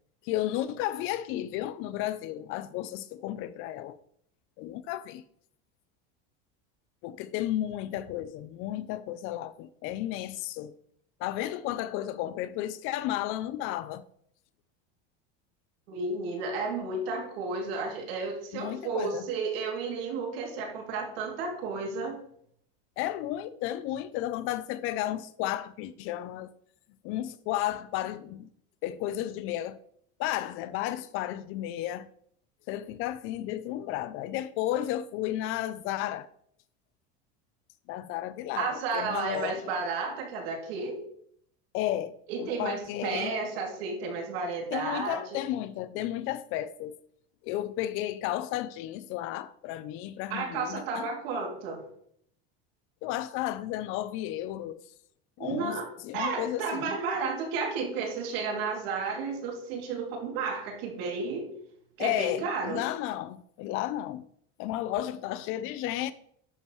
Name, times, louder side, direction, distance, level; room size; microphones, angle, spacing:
voice 1, 0.2-4.0 4.6-5.2 7.0-10.8 11.2-14.0 18.5-19.3 23.0-26.5 27.0-28.5 28.8-29.8 30.2-32.1 32.7-36.3 37.9-39.7 41.7-43.3 44.7-46.9 47.4-51.1 53.0-54.8 55.4-57.0 62.0-64.2 64.6-66.1, left 13 dB, 45° left, 0.4 m, -33 dB
voice 2, 15.9-22.2 38.5-41.0 42.3-45.4 50.3-51.8 55.4-55.9 56.1-61.4 62.0-62.8, right 4 dB, 80° right, 2.7 m, -32 dB
11.0 x 6.9 x 3.1 m
cardioid pair, 155°, 29 cm